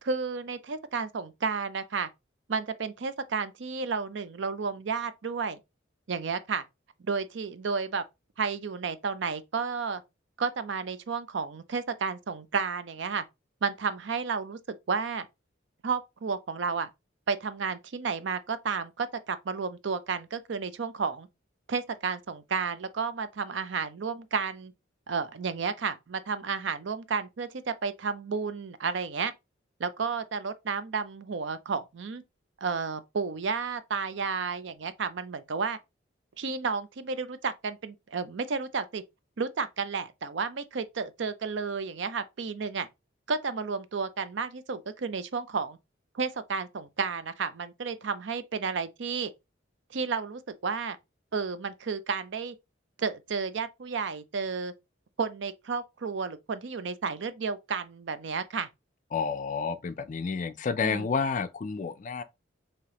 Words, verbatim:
คือในเทศกาลสงกรานต์น่ะค่ะมันจะเป็นเทศกาลที่เราหนึ่งเรารวมญาติด้วยอย่างเงี้ยค่ะโดยที่โดยแบบใครอยู่ไหนต่อไหนก็ก็จะมาในช่วงของเทศกาลสงกรานต์อย่างเงี้ยค่ะมันทำให้เรารู้สึกว่าครอบครัวของเราอะไปทำงานที่ไหนมาก็ตามก็จะกลับมารวมตัวกันก็คือในช่วงของเทศกาลสงกรานต์แล้วก็มาทำอาหารร่วมกันเอ่ออย่างเงี้ยค่ะมาทำอาหารร่วมกันเพื่อที่จะไปทำบุญอะไรอย่างเงี้ย แล้วก็จะรดน้ำดำหัวของเอ่อปู่ย่าตายายอย่างเงี้ยค่ะมันเหมือนกับว่าพี่น้องที่ไม่ได้รู้จักกันเป็นเอ่อไม่ใช่รู้จักสิรู้จักกันแหละแต่ว่าไม่เคยเจอเจอกันเลยอย่างเงี้ยค่ะปีหนึ่งอะก็จะมารวมตัวกันมากที่สุดก็คือในช่วงของเทศกาลสงกรานต์น่ะค่ะมันก็เลยทำให้เป็นอะไรที่ที่เรารู้สึกว่าเออมันคือการได้เจอเจอญาติผู้ใหญ่เจอคนในครอบครัวหรือคนที่อยู่ในสายเลือดเดียวกันแบบเนี้ยค่ะอ๋อเป็นแบบนี้นี่เองแสดงอืม ว่าคุณหมวกน่า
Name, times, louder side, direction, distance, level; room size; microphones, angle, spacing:
voice 1, 0.0-2.1 2.5-5.6 6.1-6.6 7.1-8.0 8.4-10.0 10.4-13.2 13.6-15.3 15.8-16.9 17.3-21.3 21.7-24.7 25.1-29.3 29.8-32.2 32.6-35.8 36.4-39.0 39.4-42.9 43.3-45.8 46.1-49.3 49.9-51.0 51.3-52.6 53.0-54.7 55.2-58.7 60.8-61.1, right 5 dB, 65° right, 0.5 m, -32 dB
voice 2, 59.1-62.2, left 5 dB, 40° left, 0.4 m, -30 dB
4.8 x 2.9 x 2.8 m
head